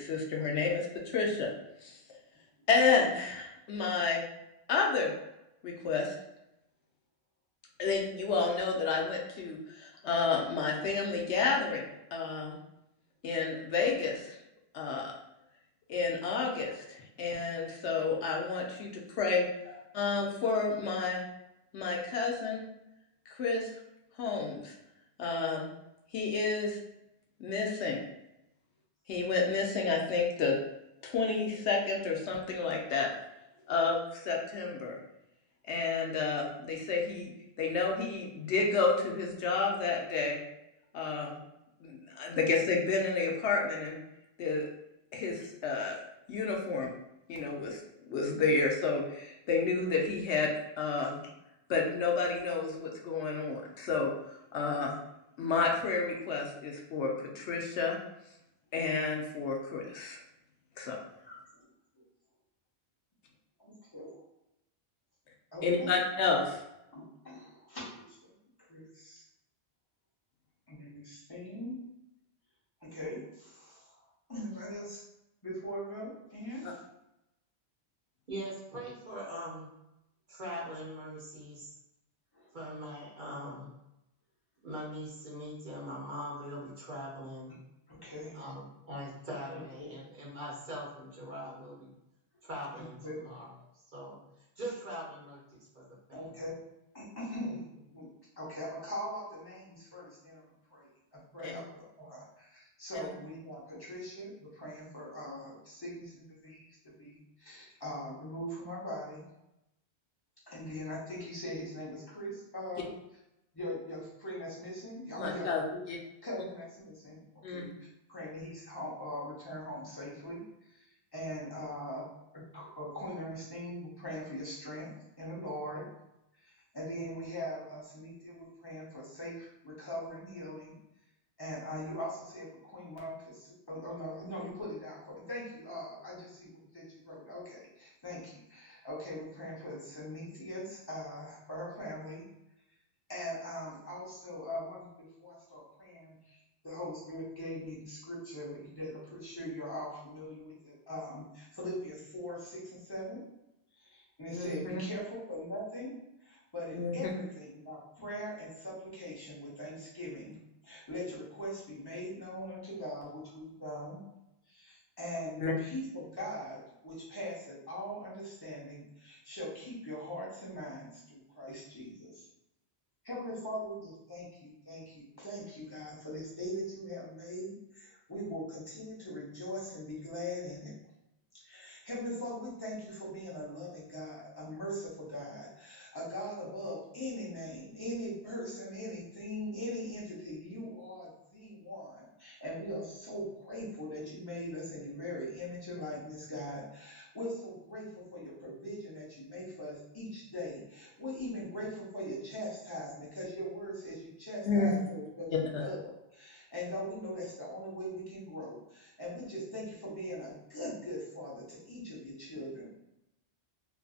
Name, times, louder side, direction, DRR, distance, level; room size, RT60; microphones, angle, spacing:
voice 1, 0.0-1.5 1.8-2.0 2.7-4.2 4.7-5.1 5.6-6.1 7.8-11.8 12.1-12.6 13.2-14.4 14.7-15.1 15.9-19.5 19.9-21.2 21.7-22.6 23.3-23.7 24.2-24.7 25.2-25.7 26.1-26.8 27.4-28.0 29.1-30.6 31.0-33.1 33.7-35.0 35.7-37.3 37.6-40.4 40.9-41.4 41.8-44.0 44.4-44.7 45.1-46.0 46.3-46.9 47.3-47.8 48.1-50.5 50.8-51.2 51.7-55.0 55.4-58.0 58.7-60.2 60.8-61.0 65.6-66.6 101.4-101.6 115.2-115.6 115.9-116.0 117.4-117.7 154.3-154.8 156.7-157.0 165.4-165.5 204.4-204.7, left 4 dB, 85° left, 0 dB, 0.9 m, -30 dB
voice 2, 63.6-64.2 65.5-65.9 66.9-68.4 68.7-69.2 70.7-71.7 72.8-74.0 74.3-75.0 75.4-76.8 82.3-82.6 87.9-88.4 89.5-89.9 92.8-93.2 96.1-96.5 96.9-98.1 98.4-100.4 100.7-109.3 110.5-112.9 113.5-115.8 116.2-117.2 117.5-117.7 118.1-120.4 120.7-120.9 121.1-122.0 122.3-124.9 125.2-125.8 126.4-130.7 131.4-142.2 143.1-153.2 153.8-160.4 160.6-164.0 164.5-172.3 173.0-180.7 181.5-212.7, left 1 dB, 25° left, -7 dB, 0.8 m, -41 dB
voice 3, 78.3-79.7 80.3-81.7 82.5-83.7 84.6-87.5 88.3-91.9 92.4-93.5 93.9-94.2 94.6-96.3 97.4-97.6, equal, 50° right, -4 dB, 0.8 m, -42 dB
2.6 x 2.5 x 2.4 m, 0.87 s
omnidirectional pair, 1.1 m